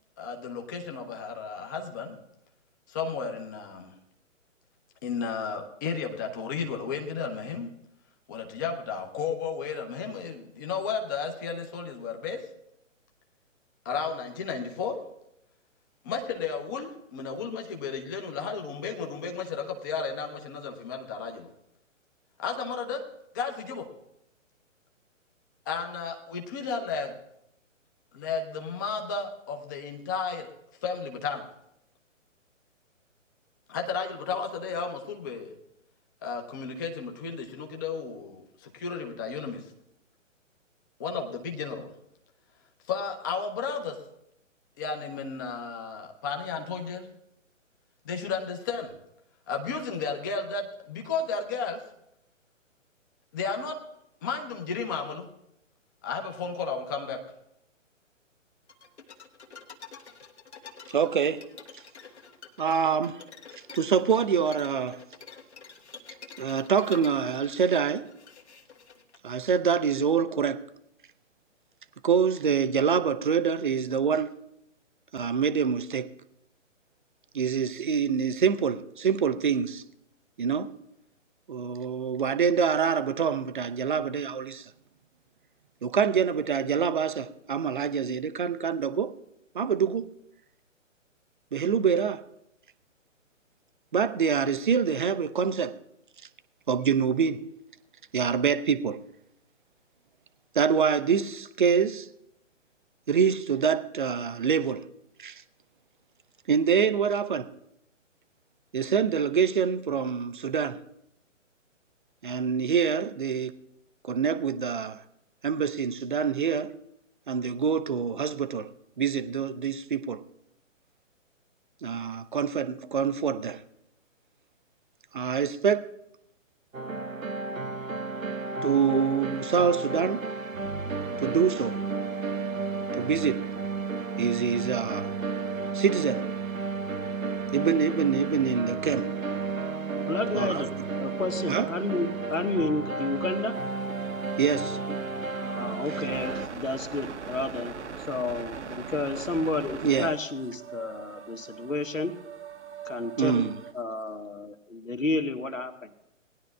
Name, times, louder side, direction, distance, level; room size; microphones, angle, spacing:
voice 1, 0.2-2.2 2.9-3.9 5.0-7.7 8.3-12.5 13.8-14.9 16.0-21.5 22.4-23.0 23.3-23.9 25.7-27.1 28.1-30.5 30.8-31.4 33.7-35.5 36.2-39.7 41.0-41.9 42.9-44.0 44.8-47.1 48.0-48.9 49.5-51.8 53.3-53.8 54.2-55.3 56.0-57.2, left 5 dB, 15° left, 0.7 m, -33 dB
sound 1, 58.7-69.2, left 5 dB, 55° left, 1.6 m, -48 dB
voice 2, 60.9-61.4 62.6-63.2 63.7-65.0 66.4-68.0 69.2-70.7 72.0-74.3 75.1-76.1 77.3-79.8 80.4-80.7 81.5-84.7 85.8-89.1 89.5-90.1 91.5-92.2 93.9-95.8 96.7-97.5 98.1-99.0 100.5-102.1 103.1-104.8 105.2-105.4 106.5-107.5 108.7-110.8 112.2-113.5 114.0-115.0 115.4-116.7 117.3-118.7 119.0-120.2 121.8-123.6 125.1-125.9 128.6-130.3 131.2-131.8 132.9-133.4 134.2-135.1 135.7-136.3 137.5-139.1 140.3-140.7 141.5-141.7 144.4-144.8 149.8-150.1 153.2-153.6, right 6 dB, 40° right, 0.5 m, -25 dB
sound 2, 126.7-146.5, right 4 dB, 90° right, 0.7 m, -32 dB
voice 3, 140.0-140.7 141.0-143.6 145.3-147.7 148.1-152.1 152.8-155.9, left 2 dB, 80° left, 1.4 m, -31 dB
sound 3, 143.5-153.7, right 6 dB, 60° right, 0.9 m, -42 dB
19.5 x 10.5 x 2.3 m
figure-of-eight pair, 135°, 39 cm